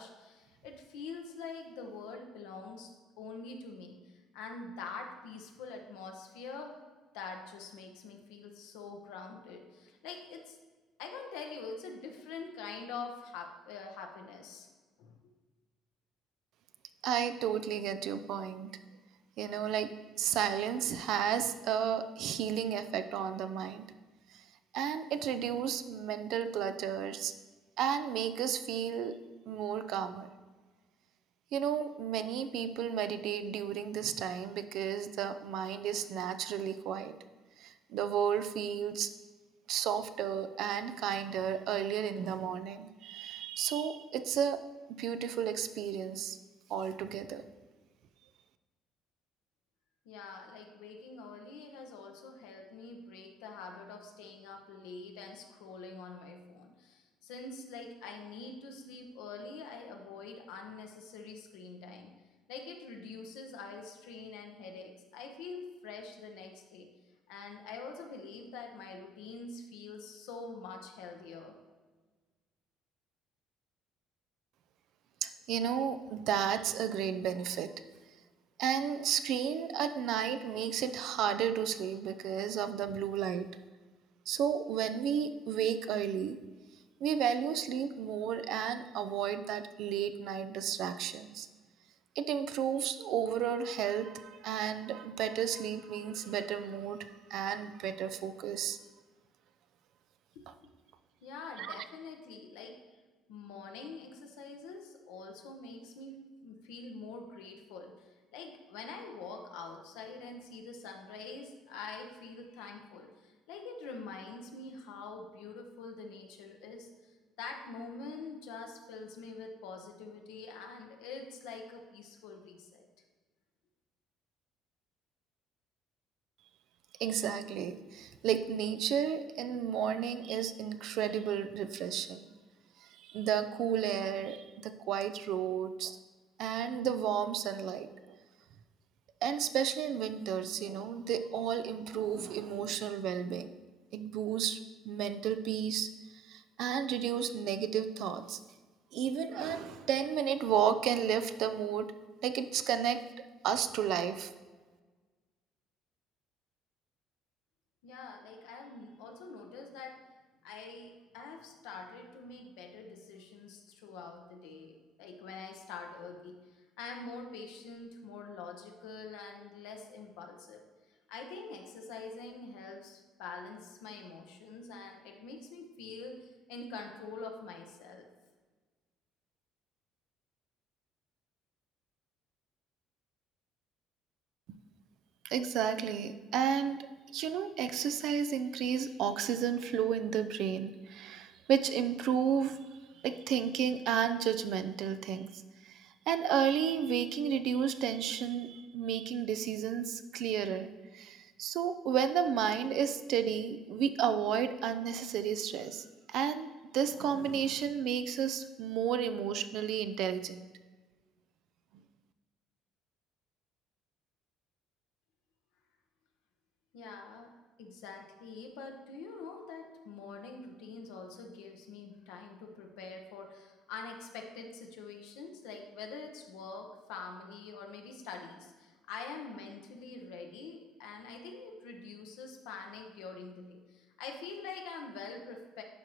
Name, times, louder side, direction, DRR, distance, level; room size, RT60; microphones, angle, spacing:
voice 1, 0.0-6.8 7.1-10.6 11.0-14.7 15.0-15.2 50.0-62.1 62.5-66.9 67.3-71.5 100.3-100.4 101.2-102.8 103.3-122.9 157.8-160.0 160.4-170.6 171.1-178.1 216.7-217.3 217.6-235.6, left 4 dB, 80° left, 3 dB, 0.9 m, -46 dB
voice 2, 17.0-18.7 19.4-19.9 20.2-23.9 24.3-24.4 24.7-27.3 27.8-29.2 29.5-30.3 31.5-37.1 37.6-39.1 39.7-44.6 44.9-46.4 46.7-47.4 75.2-77.7 78.6-83.5 84.3-86.4 87.0-91.5 92.2-98.8 101.6-101.8 127.0-132.3 132.8-136.0 136.4-138.2 139.2-143.5 143.9-144.6 144.8-148.4 148.9-151.9 152.2-153.0 153.4-154.3 185.2-186.9 187.1-192.7 193.0-200.7 200.9-210.5, right 8 dB, 70° right, 11 dB, 0.4 m, -32 dB
11.0 x 4.8 x 3.0 m, 1.3 s
hypercardioid pair, 65°, 0 cm